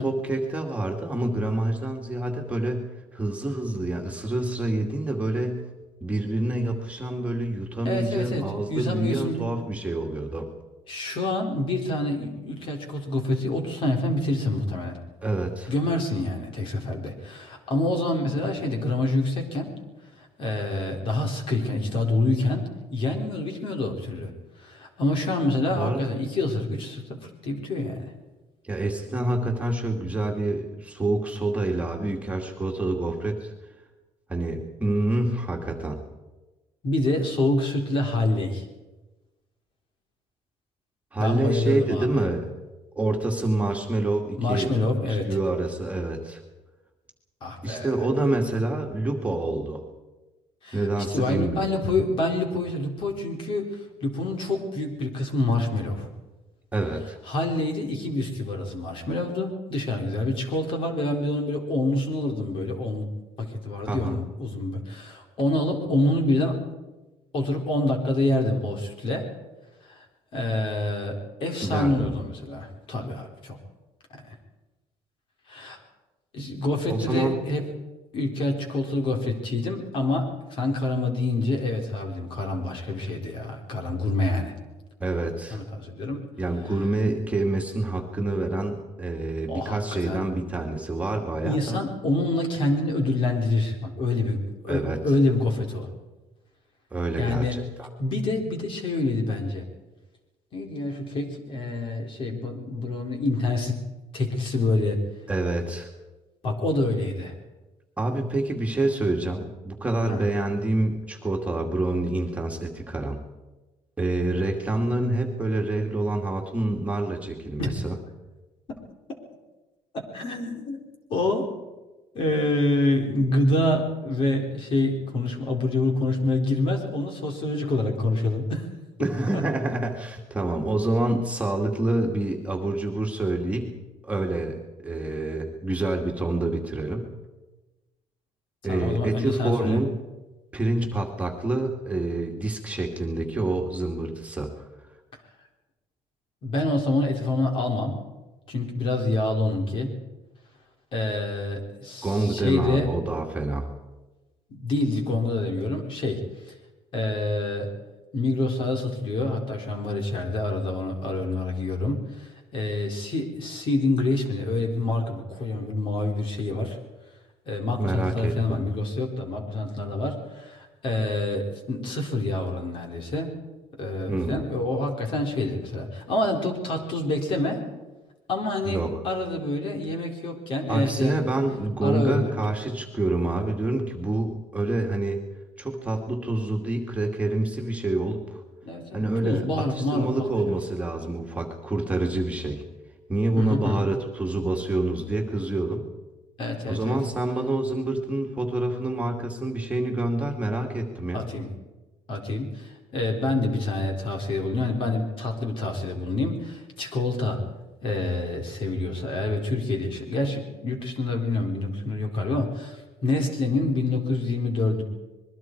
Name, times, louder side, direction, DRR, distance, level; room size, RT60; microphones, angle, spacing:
voice 1, 0.0-5.7 6.0-10.5 15.2-15.7 25.7-26.1 28.6-33.5 34.3-36.0 41.1-42.5 43.0-44.7 45.0-46.4 47.6-49.8 50.7-51.7 56.7-57.2 63.9-64.2 71.6-72.1 76.9-77.4 85.0-85.6 86.4-91.8 94.7-95.0 96.9-97.4 97.8-97.9 105.3-105.9 108.0-113.2 114.0-118.0 129.0-133.8 134.0-137.1 138.6-140.0 140.5-144.7 152.0-153.7 167.8-168.3 174.1-174.4 178.6-178.9 180.7-185.2 185.6-188.4 188.9-192.6 193.1-195.9 196.7-201.4, right 2 dB, 10° right, 1 dB, 2.3 m, -27 dB
voice 2, 7.8-9.5 10.9-15.0 15.7-19.7 20.2-24.3 24.6-28.1 36.8-38.6 41.2-42.2 44.4-45.2 47.4-47.9 50.6-56.1 57.3-63.1 63.4-66.6 67.3-69.3 69.9-70.1 70.3-73.6 75.5-75.8 76.3-77.6 78.1-84.5 85.5-86.2 89.5-90.3 91.4-95.9 97.2-97.6 98.0-99.7 100.5-103.8 104.1-105.0 106.4-107.3 110.0-110.2 117.6-117.7 120.1-121.5 122.1-128.6 129.3-129.4 138.7-139.8 146.4-148.0 148.5-149.9 150.9-152.9 154.5-156.2 156.9-157.7 158.1-166.8 167.5-173.3 173.8-177.7 178.3-181.3 181.8-182.3 188.6-190.5 193.4-193.9 196.4-197.0 201.1-201.5 202.1-207.4 207.8-212.8 213.0-214.8, left 2 dB, 50° left, 3 dB, 4.2 m, -27 dB
26.5 x 22.0 x 4.7 m, 1.1 s
cardioid pair, 140°, 12 cm